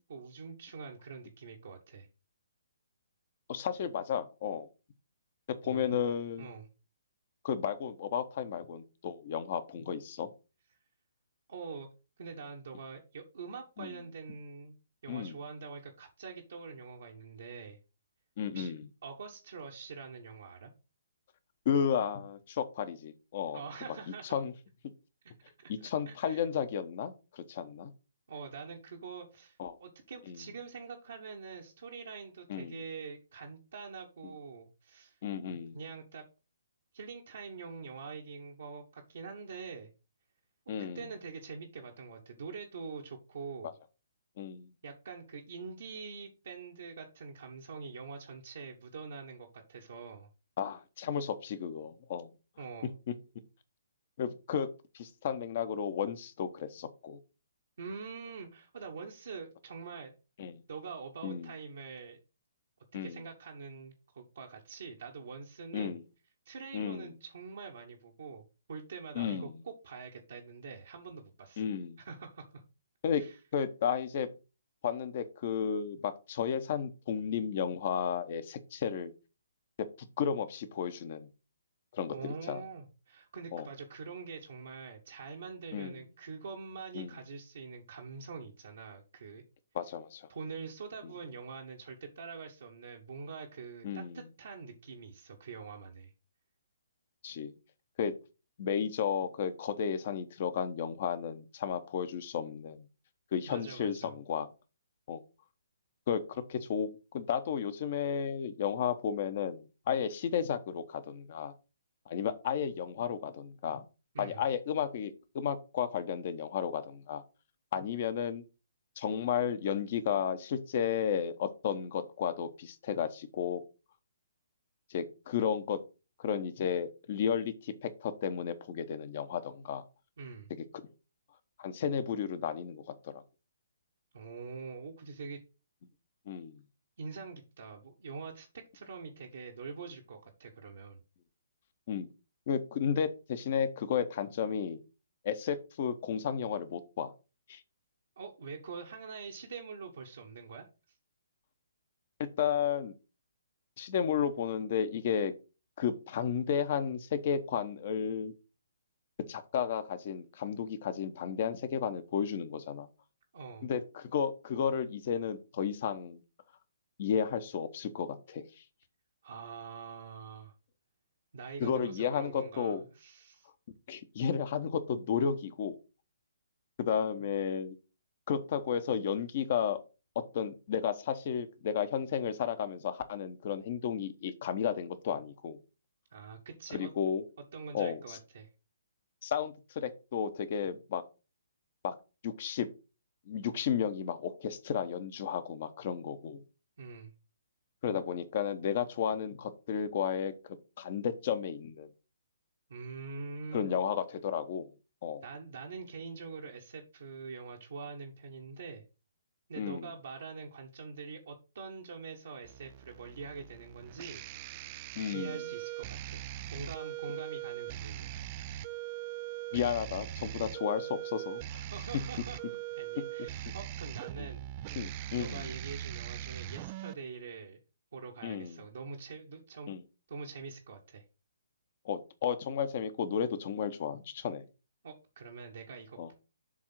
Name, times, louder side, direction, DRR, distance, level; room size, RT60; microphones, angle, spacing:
voice 1, 0.1-2.1 5.6-6.0 6.4-6.7 11.5-11.9 12.2-14.8 15.0-17.8 18.5-18.7 19.0-20.7 23.5-24.4 25.4-26.4 28.3-35.2 35.7-36.2 36.9-39.9 40.8-43.7 44.8-50.3 52.6-52.9 57.8-60.1 60.7-62.2 63.0-66.0 66.4-71.6 72.0-72.6 73.1-73.4 82.1-89.4 90.3-96.1 103.4-104.1 114.1-114.4 130.2-130.5 134.1-135.4 137.0-138.5 138.7-141.0 148.2-150.7 163.3-163.7 169.2-170.5 171.3-173.5 186.1-186.9 187.5-188.5 196.8-197.1 202.7-203.8 205.2-208.8 209.5-214.2 215.1-216.2 216.5-218.1 221.7-224.4 225.1-227.6 227.9-229.7 230.1-231.0 234.8-236.1, right 5 dB, 60° right, 0 dB, 1.3 m, -44 dB
voice 2, 3.5-4.7 5.5-6.5 7.4-10.3 13.8-14.0 15.1-15.4 18.4-18.8 21.6-23.6 24.3-24.5 25.7-27.9 29.6-29.8 30.3-30.4 32.5-32.7 35.2-35.8 40.7-41.0 44.4-44.7 50.6-52.3 54.2-54.7 54.9-57.2 60.4-60.6 61.2-61.5 62.9-63.2 65.7-66.0 66.7-67.1 69.1-69.5 71.6-72.0 73.0-73.2 73.5-74.3 74.8-79.1 79.8-81.3 81.9-82.6 83.5-83.7 85.7-86.0 86.9-87.1 89.7-90.3 93.8-94.2 97.2-97.5 98.0-98.1 98.6-102.8 103.3-104.5 105.1-105.2 106.1-111.5 112.1-113.8 114.2-117.2 117.7-118.4 119.0-123.6 124.9-125.8 126.2-129.8 130.8-130.9 131.6-133.2 136.3-136.6 141.9-142.1 142.5-144.8 145.2-147.1 147.5-147.6 152.2-152.9 153.8-155.3 155.8-158.3 159.3-162.9 163.6-166.2 167.0-168.4 171.6-172.8 173.9-175.8 176.8-177.8 178.3-179.8 180.1-185.6 186.7-187.2 187.7-188.2 189.2-191.0 191.8-191.9 192.2-192.7 193.3-196.4 197.8-201.9 203.5-204.7 205.0-205.2 209.6-209.9 215.0-215.5 219.5-221.6 224.2-224.3 224.8-225.5 228.2-228.6 229.7-229.8 231.8-234.4 236.0-236.1, left 8 dB, 40° left, 11 dB, 1.0 m, -33 dB
sound 1, 212.4-226.9, right 14 dB, 30° right, 0.3 m, -41 dB
7.4 x 3.6 x 5.9 m, 0.31 s
figure-of-eight pair, 130°, 0 cm